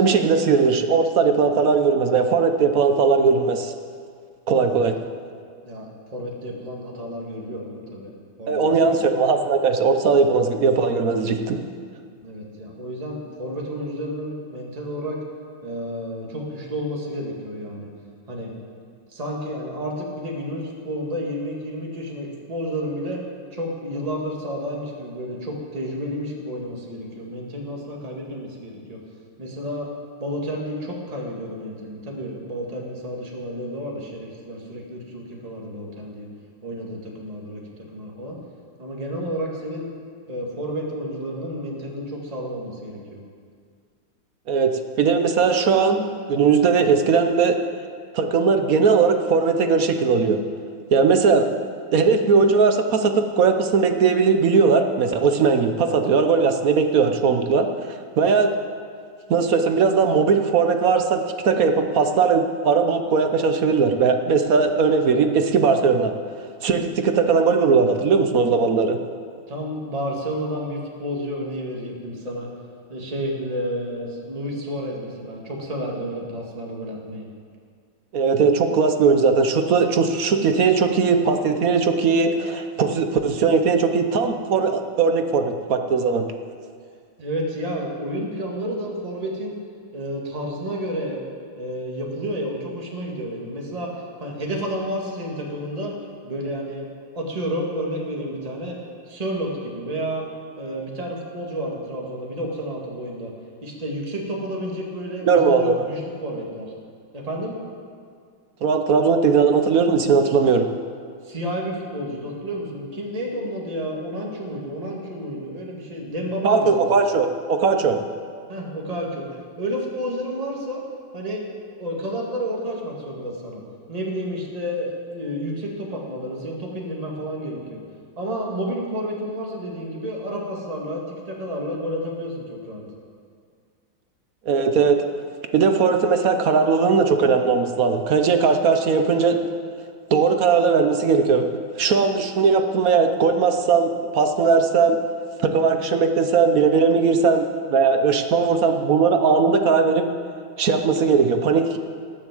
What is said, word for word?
bir şekilde sıyrılır. Ortalar yapılan hatalar görülmez veya forvette yapılan hatalar görülmez. Kolay kolay. Yani forvette yapılan hatalar görülüyor mu tabii? Yani onu yanlış söyledim aslında arkadaşlar. Orta sahada yapılan yapılan görülmez diyecektim. Evet yani o yüzden forvet oyuncularının mental olarak e, çok güçlü olması gerekiyor yani. Hani sanki yani artık bir de günümüz futbolunda yirmi iki yirmi üç yaşındaki futbolcuların bile çok yıllardır sahadaymış gibi böyle çok tecrübeliymiş gibi oynaması gerekiyor. Mentalini asla kaybetmemesi gerekiyor. Mesela Balotelli'yi çok kaybediyor mentalini. Tabii Balotelli'nin sağ dışı olayları da var da şerefsizler sürekli ırkçılık yapıyorlardı Balotelli'yi oynadığı takımlarda, rakip takımlar falan. Ama genel olarak senin e, forvet oyuncularının mentalinin çok sağlam olması gerekiyor. Evet, bir de mesela şu an günümüzde de eskiden de takımlar genel olarak forvete göre şekil alıyor. Yani mesela hedef bir oyuncu varsa pas atıp gol atmasını bekleyebiliyorlar. Mesela Osimhen gibi pas atıyorlar, gol atsın diye bekliyorlar çoğunlukla. Veya nasıl söylesem biraz daha mobil forvet varsa tiki taka yapıp paslarla ara bulup gol atmaya çalışabilirler. Veya mesela örnek vereyim eski Barcelona. Sürekli tiki takadan gol vuruyorlar, hatırlıyor musun o zamanları? Tam Barcelona'dan bir futbolcu örneği verecektim sana. Şey, e, Luis Suarez mesela çok severdi öyle paslarla gol atmayı. Evet, evet çok klas bir oyuncu zaten. Şut, şut, şut yeteneği çok iyi, pas yeteneği çok iyi, pozisyon yeteneği çok iyi. Tam for, örnek forvet baktığın zaman. Evet ya oyun planları da forvetin e, tarzına göre e, yapılıyor ya, o çok hoşuma gidiyor benim. Mesela hani hedef adam varsa senin takımında böyle yani atıyorum örnek vereyim bir tane Sörloth gibi veya e, bir tane futbolcu vardı Trabzon'da bir doksan altı boyunda. İşte yüksek top alabilecek böyle güçlü forvetler. Efendim? Trabzon'da dediğin adamı hatırlıyorum, ismini hatırlamıyorum. Siyah bir futbolcu hatırlıyor musun? Kim neydi onun adı ya? Onanço muydu? Onanço muydu? Böyle bir şey. Dembaba. Okaço. Okaço. Heh, Okaço. Öyle futbolcuların varsa hani o kanatları orada açmak zorunda sana. Ne bileyim işte e, yüksek top atmaları, senin top indirmen falan gerekiyor. Ama mobil forvetin varsa dediğin gibi ara paslarla, tiki takalarla gol atabiliyorsun çok rahat. Evet evet. Bir de forvetin mesela kararlılığının da çok önemli olması lazım. Kaleciye karşı karşıya yapınca doğru kararlar vermesi gerekiyor. Şu anda şunu yaptım veya gol mü atsam, pas mı versem, takım arkadaşını beklesem, bire bire mi girsem veya ışıtma vursam bunları anında karar verip şey yapması gerekiyor. Panik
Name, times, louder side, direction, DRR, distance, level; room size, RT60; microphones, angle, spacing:
voice 1, 0.0-3.7 4.5-5.0 8.5-11.6 44.5-44.7 45.0-46.0 46.3-47.6 48.1-50.4 50.9-51.5 51.9-58.5 59.3-66.1 66.6-69.0 78.1-86.3 105.2-105.8 108.6-110.7 116.4-118.0 134.5-135.0 135.5-139.4 140.1-141.5 141.8-145.0 145.4-150.1 150.6-151.8, right 5 dB, 55° right, 6 dB, 1.1 m, -19 dB
voice 2, 5.6-8.1 8.4-9.1 12.2-15.2 15.6-17.9 18.3-18.5 19.1-23.2 23.5-29.0 29.4-29.9 30.2-36.3 36.6-37.6 37.9-38.4 38.8-39.9 40.3-43.2 69.5-72.5 72.9-77.3 87.2-89.6 89.9-91.2 91.6-93.9 94.2-95.9 96.2-98.8 99.1-100.2 100.6-103.3 103.6-106.7 107.1-107.5 111.2-116.9 118.5-119.2 119.6-120.8 121.1-121.4 121.8-123.6 123.9-127.8 128.2-132.8, equal, 20° right, -1 dB, 2.0 m, -30 dB
18.5 x 7.2 x 7.7 m, 2.1 s
omnidirectional pair, 2.1 m